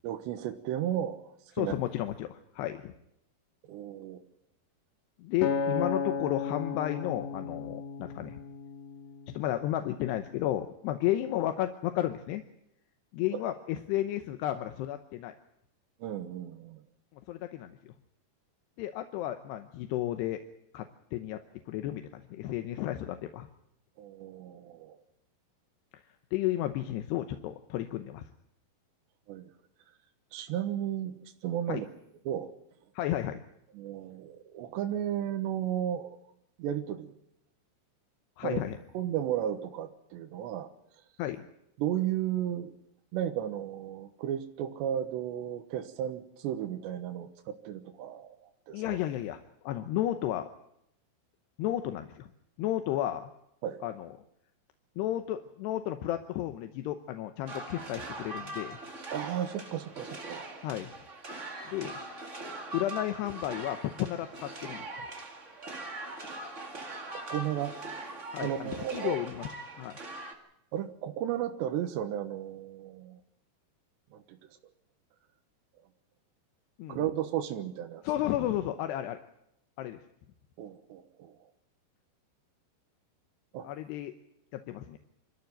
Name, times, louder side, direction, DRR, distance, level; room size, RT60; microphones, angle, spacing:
voice 1, 0.0-1.7 3.7-4.2 13.3-13.4 16.0-16.8 24.0-25.0 29.3-29.5 30.3-31.9 32.3-32.5 33.7-36.2 36.6-37.1 38.4-38.6 39.0-40.7 41.8-42.7 43.1-48.4 48.7-48.8 53.6-53.8 59.1-60.5 61.7-61.8 67.1-67.8 68.4-69.2 70.7-73.2 74.1-74.4 76.9-78.0 80.6-81.4 83.5-83.7, right 11 dB, 85° right, 7 dB, 3.4 m, -34 dB
voice 2, 1.6-2.9 5.2-8.4 9.3-12.4 13.1-15.3 17.3-17.7 18.8-20.4 20.7-21.4 21.7-23.5 26.3-28.2 31.7-31.8 33.0-33.4 38.4-38.8 41.2-41.5 48.7-50.5 51.6-52.3 52.6-53.3 53.8-54.1 55.0-58.8 60.6-60.9 61.7-62.0 62.7-64.9 68.3-69.5 69.8-69.9 76.8-77.0 78.0-79.2 79.8-80.0 83.6-84.1 84.5-85.0, left 13 dB, 80° left, 7 dB, 2.9 m, -33 dB
Acoustic guitar, 5.4-9.8 10.4-10.6, left 5 dB, 55° left, 2.9 m, -34 dB
sound 1, 57.5-70.3, right 2 dB, 35° right, 1.2 m, -42 dB
24.0 x 14.0 x 9.2 m, 0.78 s
omnidirectional pair, 4.9 m